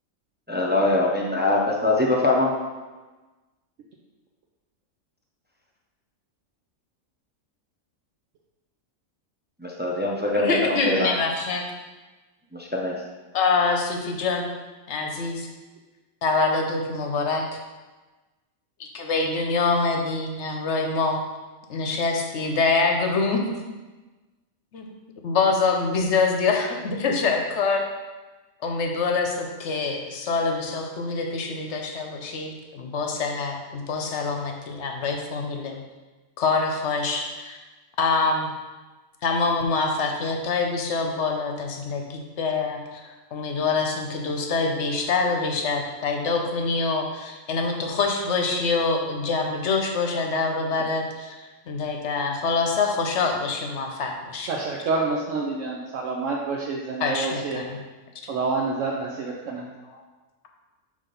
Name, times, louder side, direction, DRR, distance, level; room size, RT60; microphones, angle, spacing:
voice 1, 0.5-2.5 9.6-10.6 10.8-11.1 12.7-12.9, left 2 dB, 10° right, -3 dB, 0.5 m, -22 dB
voice 2, 10.4-11.6 13.3-14.5 14.9-15.5 16.2-17.6 18.8-21.2 21.7-23.4 24.7-24.9 25.2-27.8 28.6-35.8 36.4-37.6 38.0-38.5 39.2-43.0 43.3-54.5 57.0-57.8 59.8-60.0, left 4 dB, 60° left, 2 dB, 1.0 m, -25 dB
voice 3, 54.5-57.6 58.3-59.6, right 4 dB, 70° right, -2 dB, 1.0 m, -28 dB
5.8 x 3.5 x 5.2 m, 1.2 s
omnidirectional pair, 1.4 m